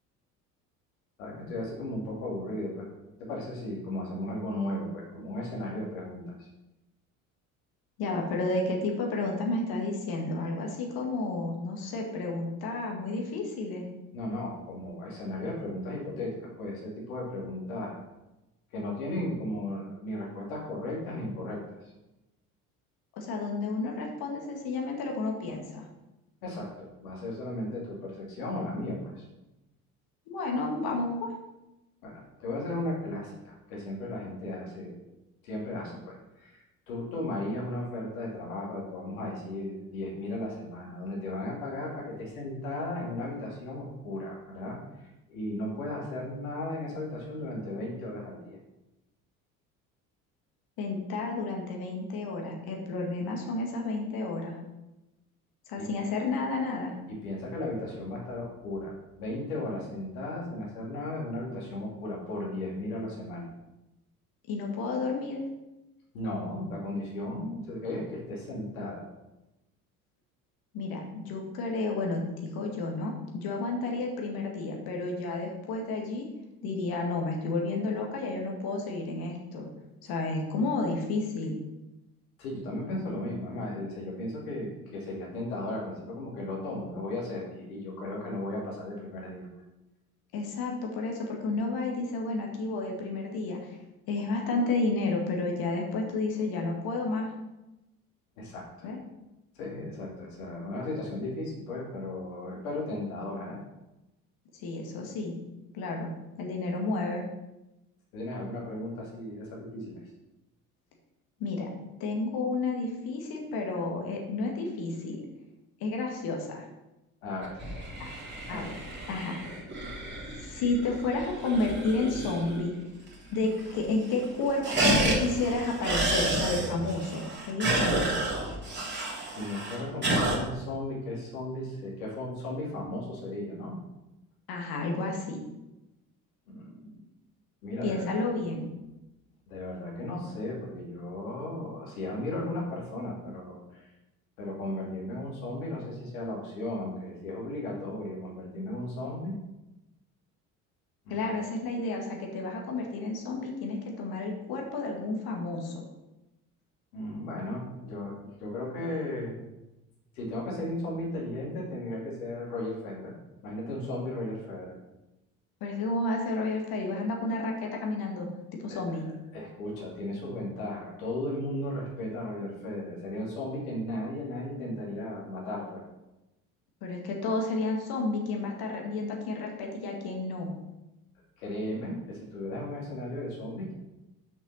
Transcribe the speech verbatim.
Sabes que estoy así como un poco aburrido, pues. ¿Qué te parece si como hacemos algo nuevo, pues, como un escenario de preguntas? Ya va, pero ¿de qué tipo de preguntas me estás diciendo? Algo así como, no sé, preguntas muy difíciles. No, no, como escenario de preguntas hipotéticas, pues ese tipo de preguntas que no tienen como ni respuestas correctas ni incorrectas. O sea, donde uno responde sencillamente lo que uno piensa. Exacto, va a ser solamente tu percepción o la mía, pues. Bueno, vamos pues. Bueno, te voy a hacer una clásica que siempre la gente hace, siempre hace, pues. Tú tomarías una oferta de trabajo, vamos a decir diez mil a la semana, donde te van a pagar para que estés sentada en una habitación oscura, ¿verdad? Y no puedes hacer nada en esa habitación durante veinte horas al día. Sentada durante veinte horas. El problema son esas veinte horas. O sea, Y, sin hacer nada, nada. y piensa que la habitación va a estar oscura. veinte horas sentadas sin hacer nada en una habitación oscura por diez mil a la semana. Y no puedo dormir. No, la condición es que estés sentada. Mira, yo creo, bueno, digo yo, ¿no? Yo aguantaría el primer día, pero ya después de allí diría, no, me estoy volviendo loca, ya yo no puedo seguir en esto. O sea, es como difícil. Sí, yo también pienso lo mismo. Además, o sea, yo pienso que, que sería tentador al principio, como que lo tomo, lo voy a hacer, y, y yo creo que no voy a pasar el primer día, pues. Exacto, por eso, porque uno va y dice, bueno, aquí voy el primer día. Es bastante dinero, pero ya después tú dices, ya no puedo más. Exacto. ¿Ves? Sí, exacto. O sea, una situación difícil, pues, pero, pero tentadora, ¿eh? Sí, eso sí, claro, el dinero mueve. ¿Tienes alguna pregunta así de esas difíciles? Mira, tengo una difícil, pero eh, no es difícil, es graciosa. A ver, A ver, ajá. Si te fueras a convertir en zombie, ¿de qué, en qué cuerpo quisieras aparecer? O sea, de famoso. Elige uno. si me fuera a convertir en zombie, ¿qué zombie, se- qué fue un zombie famoso sería, ¿no? Ajá, algo así. Mm, Mira, de verdad, Piénsalo bien. de verdad que no sé, porque yo sí admiro a algunas personas, pero Pero convertirme en un zombie no sé si sea la opción, aunque si es obligatorio convertirme en un zombie. Claro, mm, esa es la idea, o sea, que te vas a convertir en zombie y tienes que tomar el cuerpo de algún famoso. mm, bueno, yo, yo creo que si tengo que ser un zombie inteligente, tendría que ser Roger Federer. Imagínate un zombie Roger Federer. Pero es que cómo vas a hacer Roger Federer, vas a andar con una raqueta caminando, tipo Eh, zombie. Escucha, tiene sus ventajas. Todo el mundo respeta a Roger Federer. Sería un zombie que nadie, nadie intentaría matar, pues. Pero es que todos serían zombies, ¿quién va a estar viendo a quién respeta y a quién no? Créeme que si tuvieras un escenario de zombie,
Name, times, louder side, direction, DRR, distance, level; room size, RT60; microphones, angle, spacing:
voice 1, 1.2-2.9 3.2-6.5 14.1-18.0 18.7-21.6 26.4-26.7 27.0-29.3 32.0-35.0 35.4-48.6 55.8-55.9 57.2-58.9 59.2-63.5 66.1-69.0 82.4-89.5 98.4-98.9 99.5-103.6 108.1-110.0 117.2-117.6 118.5-118.7 129.3-133.8 136.5-137.0 137.6-138.2 139.5-143.9 144.4-149.4 151.0-151.4 156.9-159.5 160.1-163.1 163.4-164.8 168.7-168.8 169.3-175.8 181.4-183.7, left 1 dB, 70° left, -2 dB, 2.6 m, -35 dB
voice 2, 8.0-13.9 23.2-25.9 30.3-31.3 50.8-54.6 55.7-57.0 64.5-65.4 70.7-76.3 76.6-79.7 80.0-81.6 90.3-93.8 94.1-97.3 98.8-99.0 104.6-105.4 105.7-106.1 106.4-107.2 111.4-111.7 112.0-115.3 115.8-116.7 118.0-118.1 118.5-118.8 119.1-119.3 120.4-122.7 123.3-128.2 134.5-135.4 137.8-138.7 151.1-155.8 165.6-169.0 176.8-180.5, left 3 dB, 55° left, 0 dB, 2.0 m, -31 dB
Werewolf Growl, 117.4-122.7 123.1-123.2 123.4-123.9 124.2-130.3, right 1 dB, 25° right, 3.4 m, -30 dB
7.0 x 6.0 x 5.6 m, 0.97 s
figure-of-eight pair, 60°, 44 cm